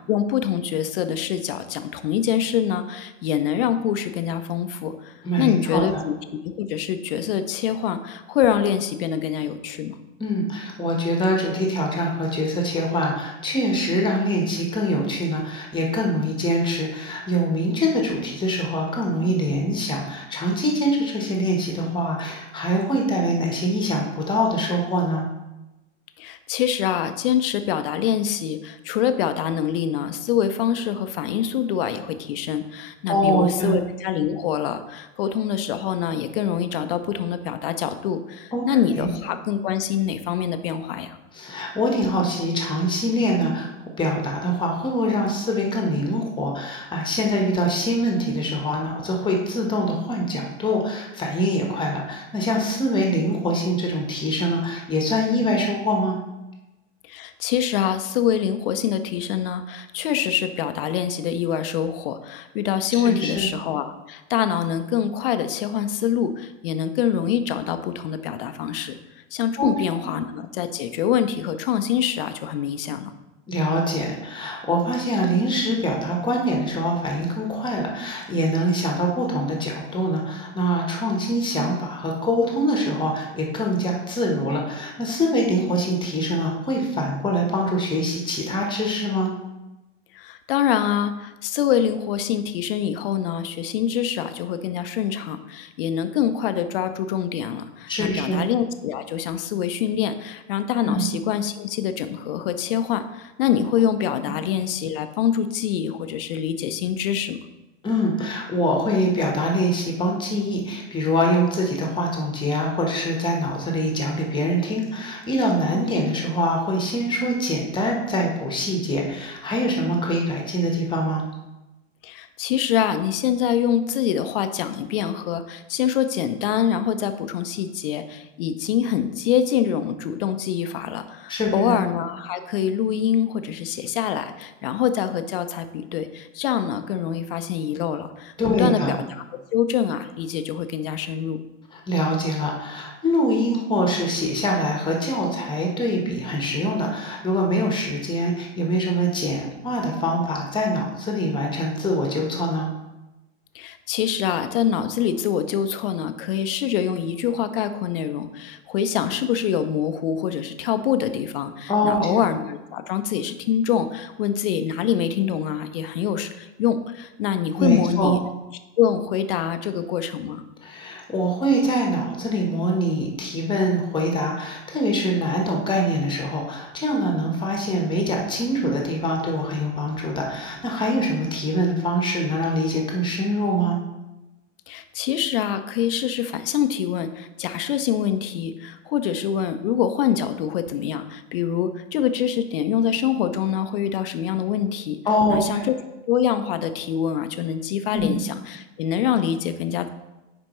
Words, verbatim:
用不同角色的视角讲同一件事呢，也能让故事更加丰富。那你觉得主没错的。题或者是角色的切换会让练习变得更加有趣吗？嗯，我觉得主题挑战和角色切换确实让练习更有趣呢，也更容易坚持。有明确的主题的时候啊更容易联想。长期坚持这些练习的话，还会带来哪些意想不到的收获呢？其实啊，坚持表达练习，除了表达能力呢，思维方式和反应速度啊也会提升。那比如哦，这样思维更加灵活了，沟通的时候呢，也更容易找到不同的表达角度。那你的，OK。话更关心哪方面的变化呀？我挺好奇，长期练呢，表达的话，会不会让思维更灵活啊？现在遇到新问题的时候啊，脑子会自动的换角度，反应也快了。那像思维灵活性这种提升呢，也算意外收获吗？其实啊，思维灵活性的提升呢，确实是表达练习的意外收获。遇到新问题的是是，时候啊，大脑能更快的切换思路，也能更容易找到不同的表达方式。像这种变化呢，在解决问题和创新时啊，就很明显了。了解。我发现啊，临时表达观点的时候反应更快了，也能想到不同的角度呢。那创新想法和沟通的时候啊也更加自如了。那思维灵活性提升啊，会反过来帮助学习其他知识吗？当然啊，思维灵活性提升以后呢，学新知识啊就会更加顺畅，也能更快的抓住重点了。那表达是是，练习啊，就像思维训练，让大脑习嗯。惯信息的整合和切换。那你会用表达练习来帮助记忆或者是理解新知识吗？嗯，我会表达练习帮记忆，比如啊，用自己的话总结啊，或者是在脑子里讲给别人听。遇到难点的时候啊，会先说简单，再补细节。还有什么可以改进的地方吗？其实啊，你现在用自己的话讲一遍和先说简单，然后再补充细节，已经很接近这种主动记忆法了。是不是？偶尔呢，还可以录音或者是写下来，然后再和教材比对，这样呢更容易发现遗漏了。不断的表对的，达和纠正啊，理解就会更加深入。了解了。录音或是写下来和教材对比很实用的。如果没有时间，有没有什么简化的方法在脑子里完成自我纠错呢？其实啊，在脑子里自我纠错呢，可以试着用一句话概括内容，回想是不是有模糊或者是跳步的地方。那哦，这样。偶尔呢，假装自己是听众，问自己哪里没听懂啊，也很有实用。那你会没模拟错。提问回答这个过程吗？我会在脑子里模拟提问回答，特别是难懂概念的时候，这样呢能发现没讲清楚的地方，对我很有帮助的。那还有什么提问方式能让理解更深入吗？其实啊，可以试试反向提问、假设性问题，或者是问如果换角度会怎么样？比如这个知识点用在生活中呢，会遇到什么样的问题？那哦，像这种多样化的提问啊，就能激发联嗯，想，也能让理解更加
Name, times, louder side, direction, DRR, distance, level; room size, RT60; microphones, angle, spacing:
voice 1, 0.1-6.2 6.4-10.0 26.2-41.2 57.0-68.9 69.3-73.1 90.1-107.4 122.0-139.0 139.5-141.4 153.5-168.2 168.8-170.4 184.7-195.0 195.3-195.7 196.1-199.9, left 10 dB, 50° left, 10 dB, 0.7 m, -25 dB
voice 2, 5.2-6.0 10.2-25.2 33.1-33.8 38.5-38.7 38.9-39.1 41.3-43.7 44.0-56.2 63.0-63.5 69.6-69.7 73.5-89.3 97.9-98.4 100.8-101.0 107.8-121.2 131.3-131.8 138.4-138.9 141.7-152.7 161.7-162.0 167.6-168.2 170.6-183.8 195.0-195.7 197.9-198.1, equal, 10° left, 0 dB, 1.2 m, -24 dB
9.8 x 4.4 x 3.1 m, 1.0 s
hypercardioid pair, 115°, 38 cm